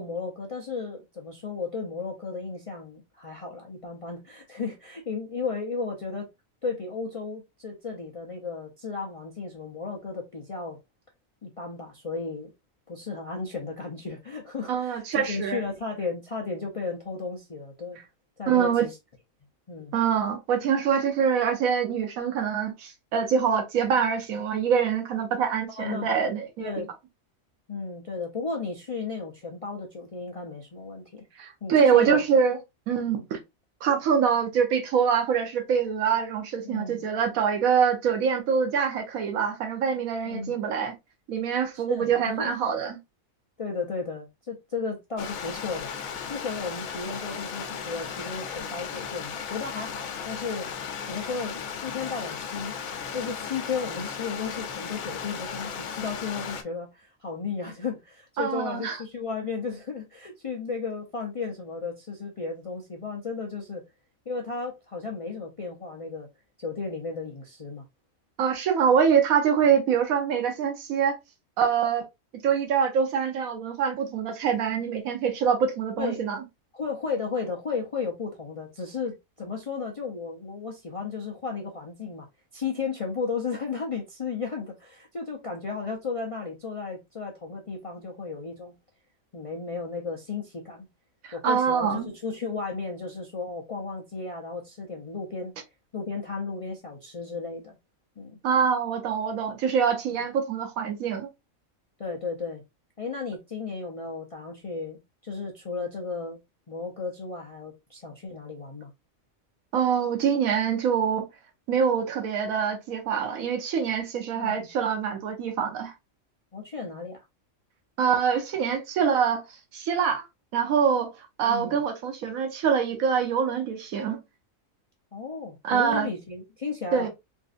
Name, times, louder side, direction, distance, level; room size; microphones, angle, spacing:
voice 1, 0.0-6.3 6.6-10.8 11.4-12.5 12.9-18.0 18.4-19.0 19.7-19.9 25.7-26.1 26.6-26.9 27.7-31.2 31.6-32.2 33.0-33.3 36.7-37.0 40.3-40.6 41.7-42.6 43.6-45.9 46.3-50.7 51.1-52.8 53.1-63.8 64.3-66.3 66.6-67.8 76.0-76.2 76.7-82.3 82.5-88.7 89.3-90.9 91.3-95.5 95.9-97.8 98.2-98.4 102.0-102.6 103.0-106.4 106.7-108.9 114.4-114.7 116.5-117.2 121.5-121.8 125.1-127.1, left 4 dB, 50° left, 0.4 m, -34 dB
voice 2, 14.7-15.6 18.5-18.9 19.9-26.7 31.4-32.6 32.9-33.4 33.8-40.9 41.3-43.0 58.4-59.0 68.4-71.2 71.6-72.0 72.4-76.4 91.2-92.1 98.4-101.3 109.7-111.3 111.7-115.9 118.0-119.4 119.7-120.2 120.5-121.1 121.4-124.2 125.6-126.1 126.9-127.1, right 7 dB, 90° right, 1.2 m, -24 dB
Stream, 45.2-56.6, left 7 dB, 90° left, 1.0 m, -36 dB
3.6 x 2.5 x 2.4 m
omnidirectional pair, 1.4 m